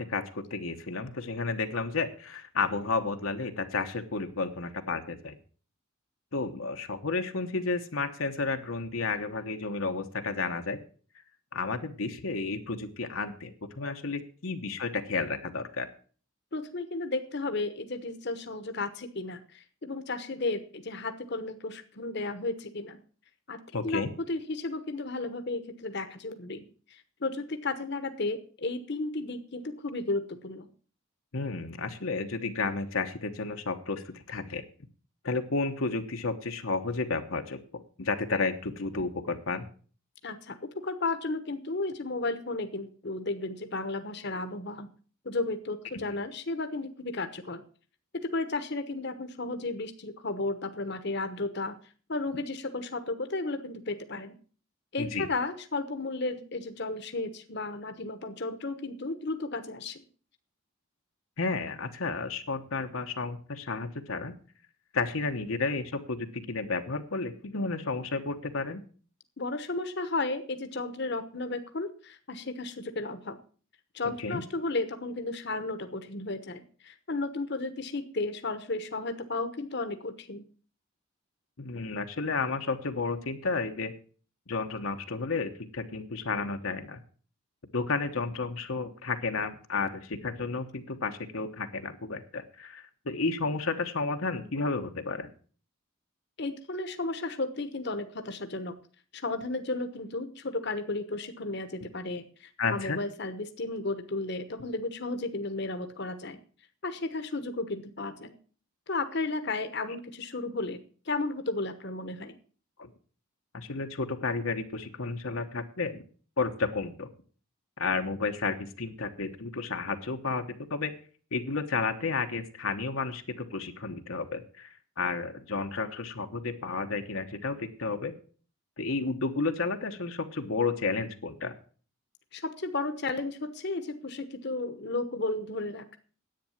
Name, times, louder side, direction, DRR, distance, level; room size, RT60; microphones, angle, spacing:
voice 1, 0.0-5.4 6.3-10.8 11.5-15.9 23.7-24.1 31.3-34.6 35.2-39.7 55.0-55.3 61.4-64.3 64.9-68.8 74.2-74.4 81.6-83.9 84.5-87.0 87.7-95.3 102.6-103.0 112.8-112.9 113.5-116.0 116.4-117.1 117.8-120.9 121.3-128.1 128.8-131.5, left 4 dB, 75° left, 5 dB, 1.1 m, -32 dB
voice 2, 16.5-23.0 23.5-23.6 23.8-24.0 24.3-26.6 26.9-30.7 40.2-40.6 40.8-44.9 45.2-47.6 48.1-51.8 52.1-54.4 54.9-60.0 69.4-73.4 73.9-80.4 96.4-98.7 99.1-106.4 106.8-108.4 108.9-112.4 132.3-136.0, left 2 dB, 50° left, 8 dB, 1.1 m, -33 dB
10.5 x 8.7 x 7.2 m, 0.41 s
head